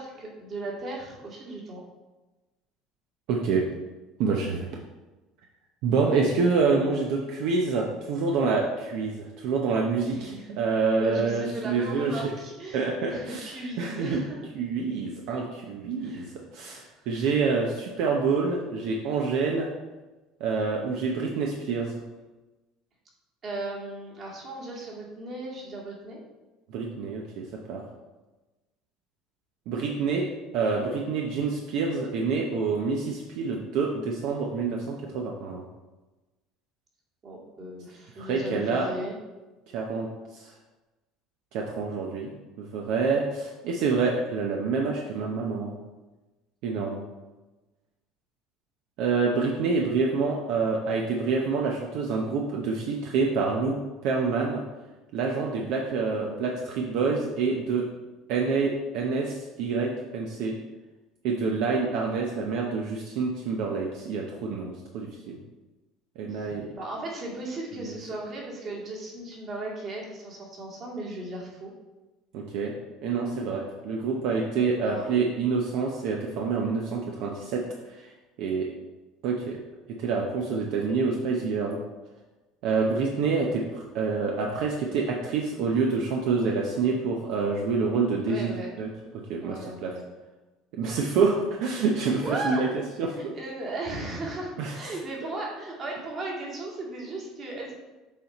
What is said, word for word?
de la Terre au fil du temps. OK, bah, je savais pas. Bon, est-ce que, heu, moi j'ai d'autres quiz, toujours dans la quiz, toujours dans la musique, Bah, je heu, j'ai sous la les même yeux, j'ai remarque. Quiz. quiz, un quiz. J'ai, heu, Super Bowl, j'ai Angèle, heu, ou j'ai Britney Spears. Hem, alors soit Angèle, soit Britney, je vais dire Britney. Britney, OK, ça part. Britney, heu, Britney Jean Spears est née au Mississippi le deux décembre mille neuf cent quatre-vingt-un. Bon, heu, Ce qui ferait j'allais qu'elle dire a vrai. quarante-quatre ans aujourd'hui. Vrai, et c'est vrai, elle a le même âge que ma maman. Énorme. Heu, Britney est brièvement, heu, a été brièvement la chanteuse d'un groupe de filles créé par Lou Pearlman, l'agent des Black, heu, Blackstreet Boys et de N A N S Y N C et de Lyle Hardness, la mère de Justin Timberlake. Il y a trop de noms, c'est trop difficile. Bah, en fait, c'est possible que ce N A N S. soit vrai parce que Justin Timberlake et elle, ils sont sortis ensemble, mais je vais dire faux. OK, et non, c'est vrai. Le groupe a été Oh, appelé Innocence et a été formé en mille neuf cent quatre-vingt-dix-sept. Et OK, était la réponse aux États-Unis aux Spice Girls. Euh, Britney a, été, pr- euh, a presque été actrice au lieu de chanteuse. Elle a signé pour euh, jouer le rôle de ouais, Daisy ouais, Duck. Ok, ouais. masterclass. Mais c'est faux. J'ai même pas fini la question. Euh, Mais pour moi, en fait, pour moi, la question, c'était juste que est-ce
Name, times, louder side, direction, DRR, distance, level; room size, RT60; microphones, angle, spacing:
voice 1, 0.0-1.8 3.5-3.7 10.1-10.6 11.0-14.4 16.0-16.3 23.4-26.2 37.2-39.2 66.3-66.5 66.7-71.7 74.8-75.1 88.2-88.7 89.4-90.0 92.2-92.6 93.2-97.8, right 2 dB, 35° right, -2 dB, 1.9 m, -36 dB
voice 2, 3.3-3.6 4.2-4.6 5.8-12.3 12.7-14.2 14.5-19.7 20.4-22.0 26.7-27.8 29.7-30.3 30.5-35.6 38.2-38.9 39.7-40.1 40.3-40.5 41.5-42.3 42.6-45.8 46.6-47.0 49.0-53.8 54.0-54.6 55.1-57.9 58.3-60.6 61.2-65.4 66.2-66.7 67.8-68.0 72.3-72.7 73.0-77.6 77.9-78.1 78.4-78.7 79.2-79.6 80.0-81.8 82.6-89.9 90.7-93.2 94.6-94.9, right 4 dB, 65° right, 0 dB, 0.8 m, -27 dB
7.4 x 4.1 x 4.2 m, 1.1 s
cardioid pair, 140°, 0 cm